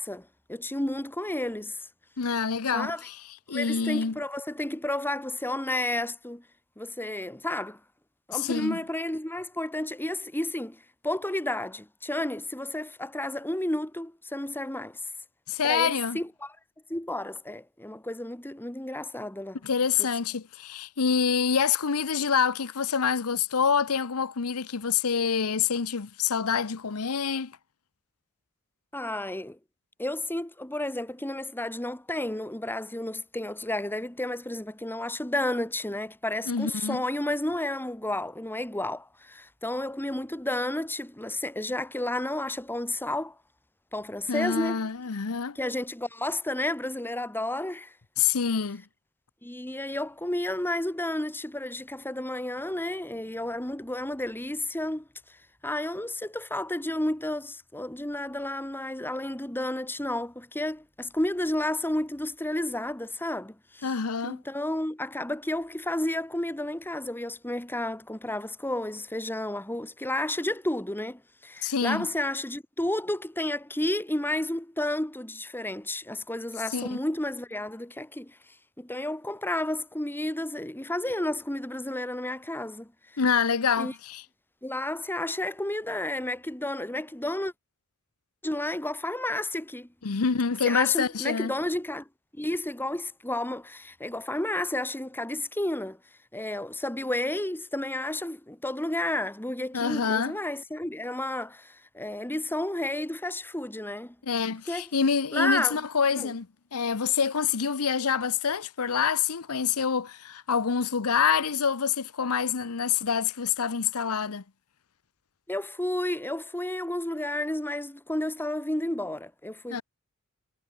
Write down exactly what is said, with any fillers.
eu tinha um mundo com eles, Ah, legal. sabe? Eles têm que E provar, você tem que provar que você é honesto, que você, sabe? sim, Para eles, mais importante. E, assim, e assim, pontualidade. Tiane, se você atrasa um minuto, você não serve mais. Para eles, sério? cinco horas é cinco horas. É, é uma coisa muito, muito engraçada lá. Interessante. E, e as comidas de lá, o que que você mais gostou? Tem alguma comida que você sente saudade de comer? Ai, eu sinto, por exemplo, aqui na minha cidade não tem, no no Brasil não tem outros lugares, deve ter, mas, por exemplo, aqui não acho donut, né? Que parece com Uhum. sonho, mas não é igual, não é igual. Então eu comia muito donut, assim, já que lá não acha pão de sal, pão francês, né? Ah, aham. Que a gente gosta, né? Brasileiro adora. Sim. E aí eu comia mais o donut para de café da manhã, né? E eu era muito, go- é uma delícia. Ah, eu não sinto falta de muitas, de nada lá mais além do donut, não, porque as comidas de lá são muito industrializadas, sabe? Aham. Então, acaba que eu que fazia a comida lá em casa. Eu ia ao supermercado, comprava as coisas, feijão, arroz, porque lá acha de tudo, né? Lá Sim. você acha de tudo que tem aqui e mais um tanto de diferente. As coisas lá são Sim. muito mais variadas do que aqui. Então eu comprava as comidas e fazia a nossa comida brasileira na minha casa. Ah, legal. E lá você acha é comida, é McDonald's. McDonald's lá é igual farmácia aqui. Você Tem acha bastante, né? McDonald's em cada. Isso, é igual, es- igual, uma- é igual farmácia, acha em cada esquina. É, o Subway você também acha em todo lugar. Burger King, por aí você Aham. vai, sabe? É uma, é, eles são o rei do fast food, né? É. Porque E me, e me diz lá, uma coisa, é, você conseguiu viajar bastante por lá, assim? Conheceu alguns lugares ou você ficou mais na- nas cidades que você estava instalada? eu fui, eu fui em alguns lugares, mas quando eu estava vindo embora, eu fui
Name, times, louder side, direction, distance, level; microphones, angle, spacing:
voice 1, 0.0-1.9 2.7-3.1 3.5-6.4 6.8-7.8 8.3-15.0 15.6-16.5 16.9-19.6 28.9-29.6 30.0-43.4 43.9-44.9 45.6-47.9 49.4-64.0 64.2-78.4 78.8-83.2 83.8-83.9 84.6-87.5 88.4-89.9 90.6-92.1 92.3-96.0 96.3-104.2 104.7-104.9 105.3-105.8 106.2-106.3 115.5-119.8, left 1 dB, 10° left, 1.6 m, -31 dB
voice 2, 2.2-3.2 3.5-4.2 8.3-8.8 15.5-16.2 19.6-27.5 36.5-37.0 44.3-45.6 48.2-48.8 63.8-64.4 71.6-72.1 76.7-77.0 83.2-84.2 90.0-91.5 99.7-100.3 104.2-106.5 106.7-114.4 119.7-119.8, left 6 dB, 85° left, 0.8 m, -26 dB
head